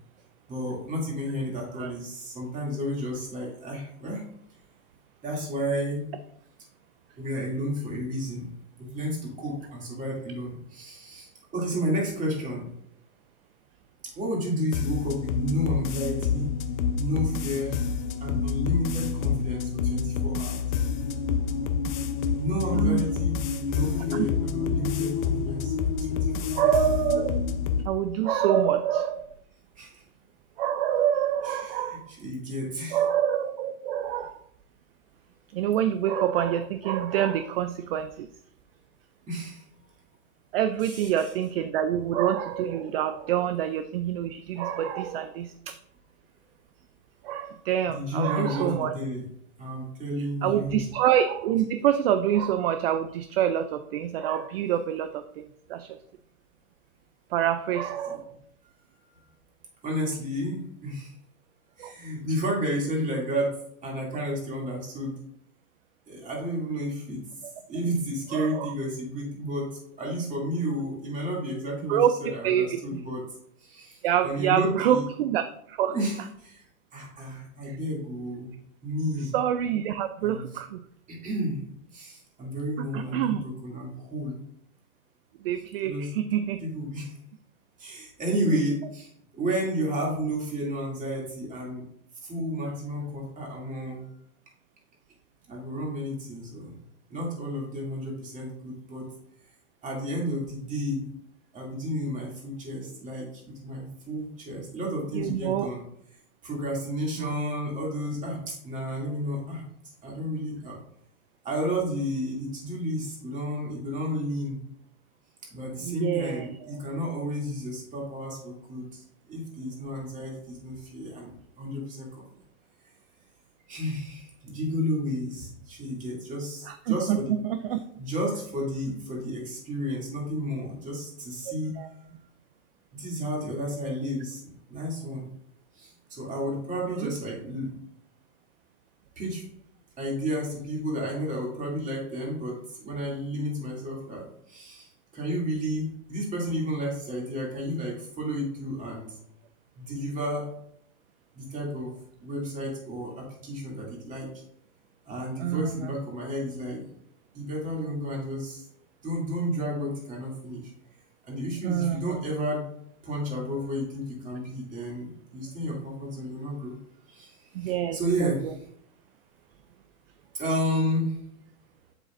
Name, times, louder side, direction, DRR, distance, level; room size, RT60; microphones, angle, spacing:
voice 1, 0.5-4.2 5.2-6.1 7.2-8.5 8.8-12.7 14.2-16.5 16.9-17.8 18.2-20.6 22.3-25.7 26.0-26.6 29.8-30.0 31.4-33.0 39.3-39.6 40.8-41.1 47.9-49.2 49.6-50.8 58.1-58.2 59.8-61.1 61.8-63.5 63.8-65.2 66.1-67.2 67.7-69.7 70.0-73.2 73.6-75.0 75.9-76.6 76.9-78.5 78.8-79.3 80.2-80.6 81.1-81.6 81.9-84.4 85.8-86.1 86.6-87.2 87.8-91.9 92.2-94.1 95.5-96.7 97.1-99.0 99.8-101.1 101.5-105.8 106.4-109.6 110.0-110.8 111.4-114.6 115.5-119.0 119.3-122.2 123.7-127.3 128.0-131.8 132.9-135.3 135.8-137.7 139.2-139.4 140.0-149.1 149.8-150.5 151.3-154.3 155.1-156.9 157.3-158.7 159.0-160.7 161.3-162.6 163.0-166.7 167.1-168.5 170.3-171.2, equal, 15° right, -2 dB, 2.5 m, -32 dB
sound 1, 14.7-27.9, left 6 dB, 35° left, 0.5 m, -28 dB
voice 2, 22.7-23.1 24.1-24.3 26.6-27.4 27.8-29.3 30.6-32.1 32.9-34.4 35.5-38.3 40.5-45.7 47.2-48.9 50.2-55.9 57.3-58.3 61.8-61.9 68.3-68.7 71.9-73.0 74.0-75.9 77.7-77.8 79.2-80.9 82.8-83.4 85.4-86.6 105.1-105.7 107.2-107.3 115.8-116.8 126.7-127.8 131.5-131.9 136.9-137.1 155.4-155.9 161.6-162.2 167.5-168.5, right 10 dB, 45° right, 10 dB, 0.4 m, -26 dB
8.0 x 7.4 x 2.5 m, 0.71 s
hypercardioid pair, 135°, 43 cm